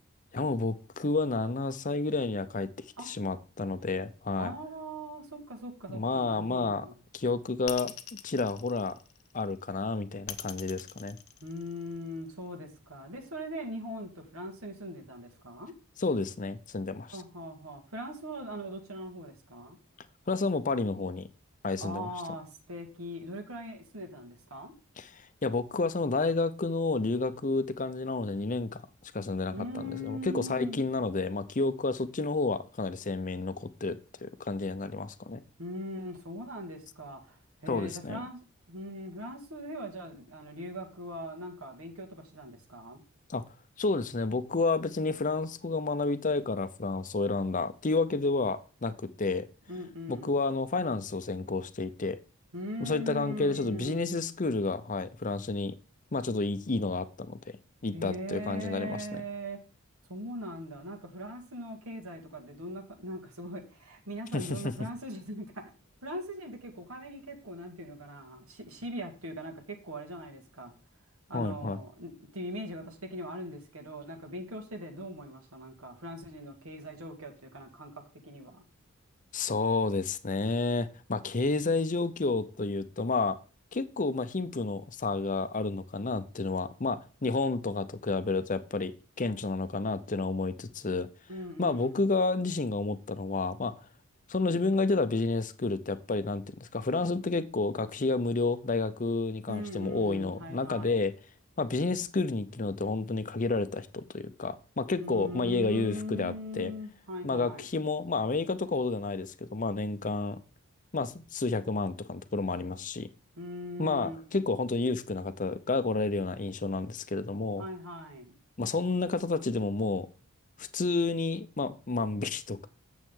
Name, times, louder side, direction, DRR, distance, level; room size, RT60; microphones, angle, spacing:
voice 1, 0.3-2.7 3.0-4.5 5.9-6.9 7.1-7.9 8.2-9.0 9.3-11.2 16.0-17.2 20.3-21.3 21.6-22.1 25.0-28.8 29.1-35.4 37.7-38.2 43.3-43.4 43.8-48.9 49.2-49.5 50.1-52.2 52.8-55.8 56.1-57.6 57.8-59.1 64.3-64.7 71.3-71.8 79.3-83.4 83.7-88.9 89.2-91.1 91.6-93.7 94.3-96.4 96.7-101.1 101.6-106.7 107.2-110.4 110.9-113.1 113.8-117.6 118.6-120.1 120.6-122.7, left 3 dB, 35° left, 12 dB, 0.7 m, -30 dB
voice 2, 4.4-6.9 11.4-15.7 17.1-19.8 21.8-24.7 29.5-30.8 35.6-43.0 49.7-50.3 52.5-54.2 57.9-59.6 60.1-65.7 66.0-70.7 71.3-78.6 91.3-92.0 99.5-101.0 105.0-107.7 113.4-114.5 117.6-118.4, equal, 75° right, 3 dB, 2.1 m, -40 dB
sound 1, 7.7-9.4 10.3-12.0, left 11 dB, 80° left, 1.0 m, -41 dB
9.2 x 7.5 x 3.8 m, 0.35 s
head